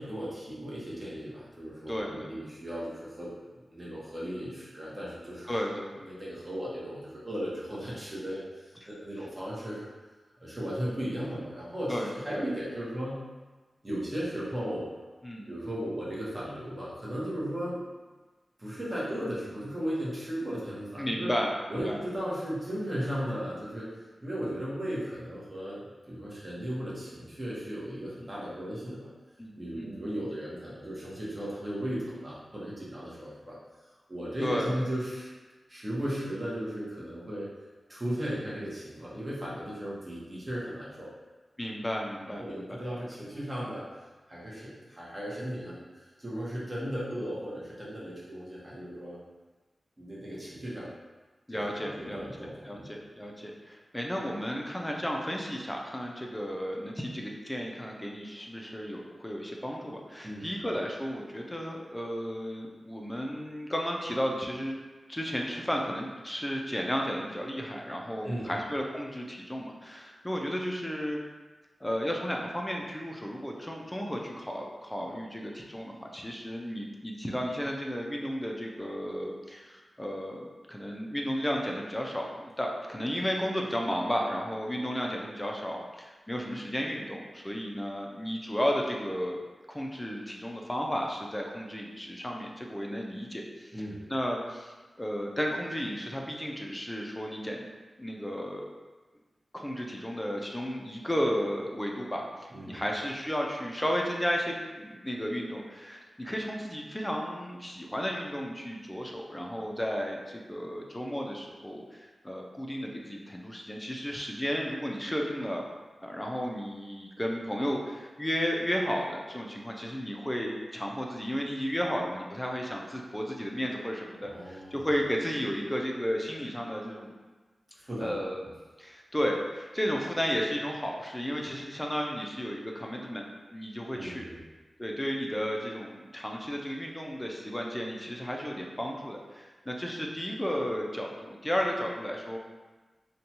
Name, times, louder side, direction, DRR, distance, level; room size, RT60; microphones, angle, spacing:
voice 1, 0.0-3.3 3.7-5.5 6.1-9.9 10.4-13.2 13.8-14.9 15.5-17.8 18.6-21.3 21.7-23.9 24.2-29.1 29.6-33.6 34.1-35.3 35.7-37.5 37.9-41.1 42.2-43.9 44.3-49.2 50.0-50.9 51.5-52.9 60.2-60.5 68.2-68.5 93.7-94.0 102.5-102.8 124.2-124.8 127.8-128.1 133.9-134.4, equal, 25° right, -7 dB, 0.9 m, -36 dB
voice 2, 1.9-2.3 5.5-6.0 11.9-12.1 12.4-12.5 15.2-15.5 21.0-22.1 28.2-28.3 29.4-30.0 34.4-34.8 41.6-42.6 51.5-52.3 52.6-64.8 65.1-71.2 71.8-89.4 89.7-93.7 94.1-97.7 98.0-98.6 99.5-115.6 116.0-127.1 128.0-128.4 128.8-133.2 133.5-134.3 134.8-142.4, equal, 10° left, 0 dB, 0.4 m, -33 dB
2.6 x 2.2 x 2.8 m, 1.2 s
wide cardioid pair, 80°, 0 cm